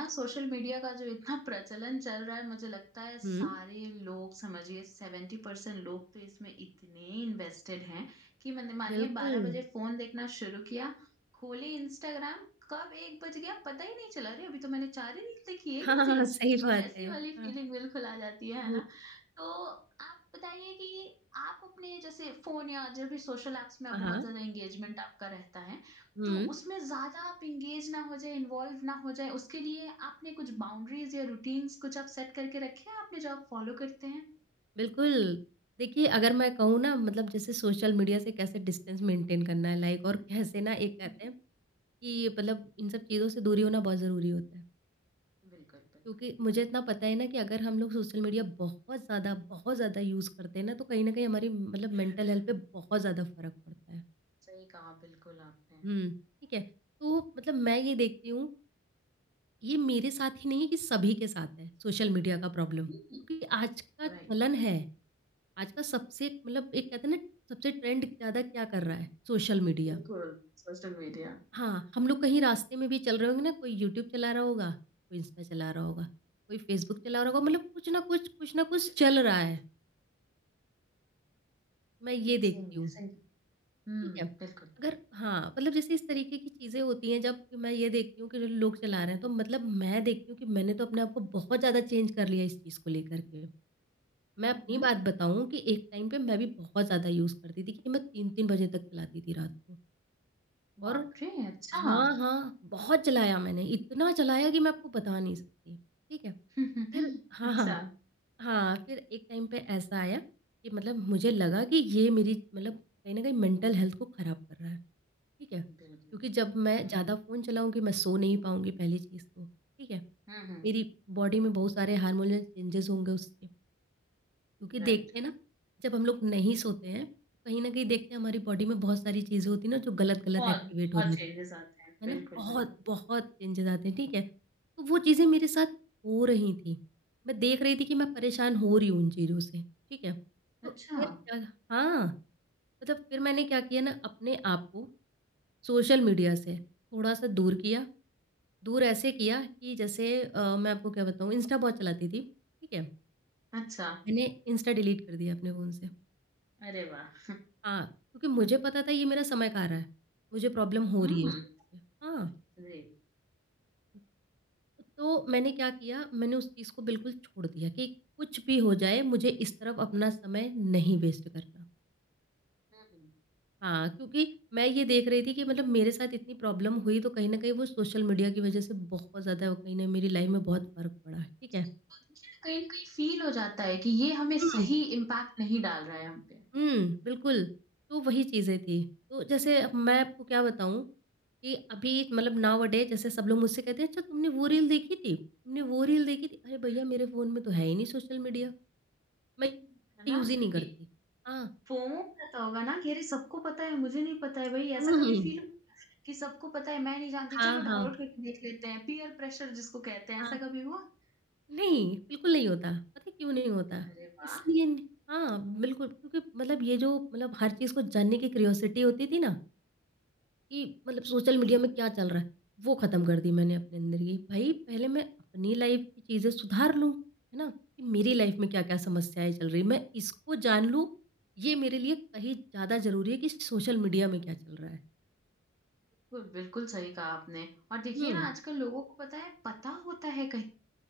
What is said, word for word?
Social media का जो इतना प्रचलन चल रहा है, मुझे लगता है हुँ। सारे लोग, समझिए सेवेंटी परसेंट लोग तो इसमें इतने इन्वेस्टेड हैं कि मैंने मानिए बारह बिल्कुल। बजे फ़ोन देखना शुरू किया, खोले इंस्टाग्राम, कब एक बज गया पता ही नहीं चला। अरे! अभी तो मैंने चार ही रील देखी, एक हाँ, हाँ, बज हाँ, गया। सही बात ऐसी है। वाली हाँ। फीलिंग बिल्कुल आ जाती है, है हुँ, ना? तो आप बताइए कि आप अपने जैसे फ़ोन या जो भी सोशल ऐप्स में आप हाँ, बहुत हाँ। ज़्यादा एंगेजमेंट आपका रहता है, तो हुँ। उसमें ज़्यादा आप एंगेज ना हो जाए, इन्वॉल्व ना हो जाए, उसके लिए आपने कुछ बाउंड्रीज़ या रूटीन्स कुछ आप सेट करके रखे हैं आपने जो आप फ़ॉलो करते हैं? बिल्कुल। देखिए, अगर मैं कहूँ ना मतलब जैसे सोशल मीडिया से कैसे डिस्टेंस मेंटेन करना है लाइक और कैसे ना एक कहते हैं कि मतलब इन सब चीज़ों से दूरी होना बहुत ज़रूरी होता है। बिल्कुल, बिल्कुल। क्योंकि मुझे इतना पता है ना कि अगर हम लोग सोशल मीडिया बहुत ज़्यादा, बहुत ज़्यादा यूज़ करते हैं ना, तो कहीं न कहीं हमारी मतलब मेंटल हेल्थ पे बहुत ज़्यादा फ़र्क पड़ता है। सही कहा बिल्कुल आपने। हुँ, ठीक है? तो मतलब मैं ये देखती हूँ, ये मेरे साथ ही नहीं है कि सभी के साथ है सोशल मीडिया का प्रॉब्लम। हुँ, क्योंकि आज का राइट। चलन है, आज का सबसे मतलब एक कहते हैं ना सबसे ट्रेंड ज़्यादा क्या कर रहा है? Social media. बिल्कुल, सोशल मीडिया। हाँ, हम लोग कहीं रास्ते में भी चल रहे होंगे ना, कोई यूट्यूब चला रहा होगा, कोई इंस्टा चला रहा होगा, कोई फेसबुक चला रहा होगा, मतलब कुछ ना कुछ, कुछ ना कुछ चल रहा है। मैं ये सही देखती है, हूँ, सही। ठीक है? हुँ, बिल्कुल। अगर हाँ, मतलब जैसे इस तरीके की चीज़ें होती हैं जब मैं ये देखती हूँ कि जो लोग चला रहे हैं, तो मतलब मैं देखती हूँ कि मैंने तो अपने आप को बहुत ज़्यादा चेंज कर लिया इस चीज़ को लेकर के। मैं हुँ, अपनी बात हुँ। बताऊँ कि एक टाइम पे मैं भी बहुत ज़्यादा यूज़ करती थी कि मैं तीन तीन बजे तक चलाती थी रात को और बाप रे! अच्छा। हाँ, हाँ, बहुत चलाया मैंने, इतना चलाया कि मैं आपको बता नहीं सकती, ठीक है? फिर हाँ, हाँ, अच्छा। हाँ, फिर एक टाइम पे ऐसा आया कि मतलब मुझे लगा कि ये मेरी मतलब कहीं न कहीं मेंटल हेल्थ को ख़राब कर रहा है, ठीक है? बिल्कुल। क्योंकि जब मैं ज़्यादा हुँ। फ़ोन चलाऊँगी, मैं सो नहीं पाऊँगी पहली चीज़ तो, ठीक है? हुँ, हुँ। मेरी बॉडी में बहुत सारे हार्मोनल चेंजेज़ होंगे उससे। क्योंकि राइट। देखते हैं ना, जब हम लोग नहीं सोते हैं, कहीं न कहीं देखते हैं हमारी बॉडी में बहुत सारी चीज़ें होती हैं ना जो गलत-गलत बहुत, एक्टिवेट हो बहुत जाती चेंजेज़ आते हैं। है ना? बिल्कुल, बहुत, बिल्कुल। बहुत चेंजेज़ आते हैं, ठीक है? तो वो चीज़ें मेरे साथ हो रही थी। मैं देख रही थी कि मैं परेशान हो रही हूँ उन चीज़ों से, ठीक है? तो अच्छा। फिर क्या हाँ, मतलब फिर मैंने क्या किया ना अपने आप को सोशल मीडिया से थोड़ा-सा दूर किया। दूर ऐसे किया कि जैसे अ, मैं आपको क्या बताऊँ इंस्टा बहुत चलाती थी, ठीक है? अच्छा। मैंने इंस्टा डिलीट कर दिया अपने फ़ोन से। अरे वाह! हाँ, क्योंकि मुझे पता था ये मेरा समय खा रहा है, मुझे प्रॉब्लम हो रही है इस हुँ, चीज़ से। हाँ, जी। तो मैंने क्या किया, मैंने उस चीज़ को बिल्कुल छोड़ दिया कि कुछ भी हो जाए, मुझे इस तरफ अपना समय नहीं वेस्ट करना। हुँ, हाँ, क्योंकि मैं ये देख रही थी कि मतलब मेरे साथ इतनी प्रॉब्लम हुई, तो कहीं न कहीं वो सोशल मीडिया की वज़ह से बहुत ज़्यादा कहीं न मेरी लाइफ़ में बहुत फ़र्क पड़ा, ठीक है? तो देखिए कहीं न कहीं फ़ील हो जाता है कि ये हमें हुँ। सही इम्पैक्ट नहीं डाल रहा है हम पे। हुँ, बिल्कुल, तो वही चीज़ें थी। तो जैसे मैं आपको क्या बताऊँ कि अभी मतलब नाउ अ डे जैसे सब लोग मुझसे कहते हैं, "अच्छा तुमने वो रील देखी थी? तुमने वो रील देखी थी?" अरे भैया मेरे फ़ोन में तो है ही नहीं सोशल मीडिया, मैं है ना? यूज़ ही नहीं ये करती। हाँ। फोमो रहता होगा ना कि अरे सबको पता है, मुझे नहीं पता है। भई ऐसा हुँ, कभी हुँ। फ़ील हुआ कि सबको पता है, मैं नहीं जानती, हाँ, चलो हाँ। डाउनलोड करके देख लेते हैं, पीयर प्रेशर जिसको कहते हैं, हाँ। ऐसा कभी हुआ? नहीं, बिल्कुल नहीं होता। पता है क्यों नहीं होता? अरे वाह! इसलिए न हाँ, बिल्कुल क्योंकि मतलब ये जो मतलब हर चीज़ को जानने की क्यूरियोसिटी होती थी ना कि मतलब सोशल मीडिया में क्या चल रहा है, वो ख़त्म कर दी मैंने अपने अंदर की। भई पहले मैं अपनी लाइफ़ की चीज़ें सुधार लूँ, है ना? कि मेरी लाइफ़ में क्या-क्या समस्याएँ चल रही हैं, मैं इसको जान लूँ, ये मेरे लिए कहीं ज़्यादा ज़रूरी है कि सोशल मीडिया में क्या चल रहा है। बिल्कुल, बिल्कुल सही कहा आपने। और देखिए ना हुँ, आजकल लोगों को पता है, पता होता है कहीं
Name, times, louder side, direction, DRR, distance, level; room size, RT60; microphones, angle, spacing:
voice 1, 0.0-11.1 11.4-16.3 16.7-34.3 41.0-41.1 45.4-45.8 54.5-55.8 62.9-63.2 64.0-64.3 69.9-70.3 70.7-71.4 82.5-83.1 83.9-84.7 94.4-94.9 100.8-102.1 106.5-107.9 115.7-116.2 116.8-117.0 120.3-120.7 124.7-125.0 130.4-132.6 140.6-141.2 153.5-154.0 156.6-157.4 161.0-161.5 162.6-162.9 172.7-173.1 181.9-186.4 196.6-196.8 200.0-200.7 201.7-205.4 205.7-210.8 213.9-214.5 236.1-240.4, right 1 dB, 15° right, 1 dB, 2.9 m, -39 dB
voice 2, 8.9-9.5 15.8-17.5 18.6-18.8 23.9-24.2 26.2-26.5 34.8-35.4 35.8-41.3 42.0-44.6 46.1-53.5 53.9-54.0 55.8-56.1 56.5-56.6 57.0-58.5 59.6-62.9 63.3-63.7 64.0-64.8 65.6-67.2 67.6-70.0 71.5-74.7 75.1-76.1 76.5-79.6 82.0-82.9 84.2-84.3 84.8-93.5 94.4-99.5 100.8-101.0 101.7-105.4 105.7-105.8 106.1-106.3 106.9-107.1 107.4-107.7 108.4-110.2 110.6-112.8 113.0-114.8 115.5-115.6 116.2-119.5 119.8-120.0 120.6-123.3 124.7-125.3 125.8-127.1 127.5-130.4 130.7-131.2 132.0-134.2 134.8-135.7 136.0-136.8 137.3-139.6 140.0-140.2 140.6-142.1 142.8-144.0 144.2-144.9 145.6-146.6 146.9-147.9 148.6-152.2 152.7-152.9 154.1-155.9 157.6-157.9 158.2-159.8 160.3-161.3 162.0-162.3 165.0-167.9 168.2-171.6 173.6-181.3 181.5-181.7 184.4-184.7 186.5-187.5 187.9-188.8 189.1-190.8 191.4-195.2 195.5-196.2 196.4-198.5 199.4-199.5 200.1-200.6 201.3-201.5 204.8-205.3 207.3-207.9 210.2-210.4 211.5-212.8 213.2-213.9 214.5-214.8 215.1-219.4 220.5-222.2 222.6-225.0 225.3-225.8 226.1-227.0 227.3-227.5 227.8-230.9 231.4-234.8 237.9-238.3, right 2 dB, 55° right, 14 dB, 1.0 m, -30 dB
10.0 x 8.6 x 6.5 m, 0.33 s
head